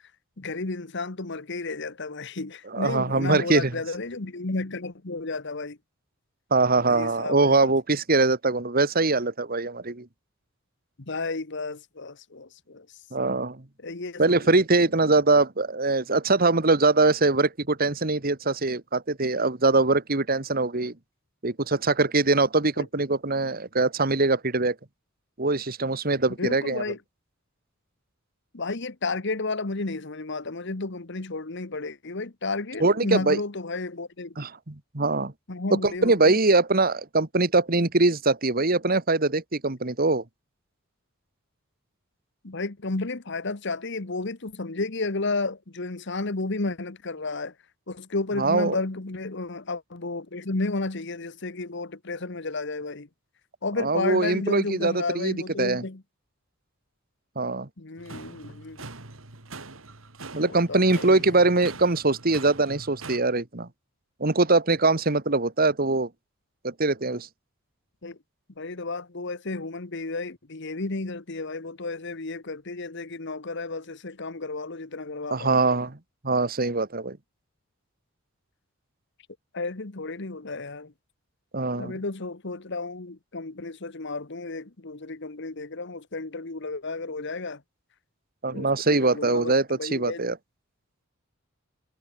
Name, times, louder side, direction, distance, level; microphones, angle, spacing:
voice 1, 0.4-5.8 6.8-7.7 11.0-12.9 13.8-14.5 22.8-22.9 26.4-27.0 28.5-34.4 35.5-36.4 42.4-47.5 47.9-53.1 53.6-56.0 57.8-58.8 60.4-61.4 68.0-68.2 68.6-75.6 79.5-80.9 81.8-87.6 88.5-90.3, left 3 dB, 60° left, 1.4 m, -32 dB
voice 2, 2.7-3.7 6.5-10.1 13.1-13.6 14.2-20.9 21.4-24.8 25.4-26.8 32.8-33.4 34.4-35.3 35.8-40.2 48.4-48.8 53.8-55.8 57.4-57.7 60.3-63.7 64.2-66.1 66.6-67.3 75.3-76.0 76.2-77.2 81.5-82.0 88.4-90.4, right 3 dB, 45° right, 1.8 m, -23 dB
sound 1, 58.0-63.2, right 3 dB, 75° right, 2.7 m, -43 dB
head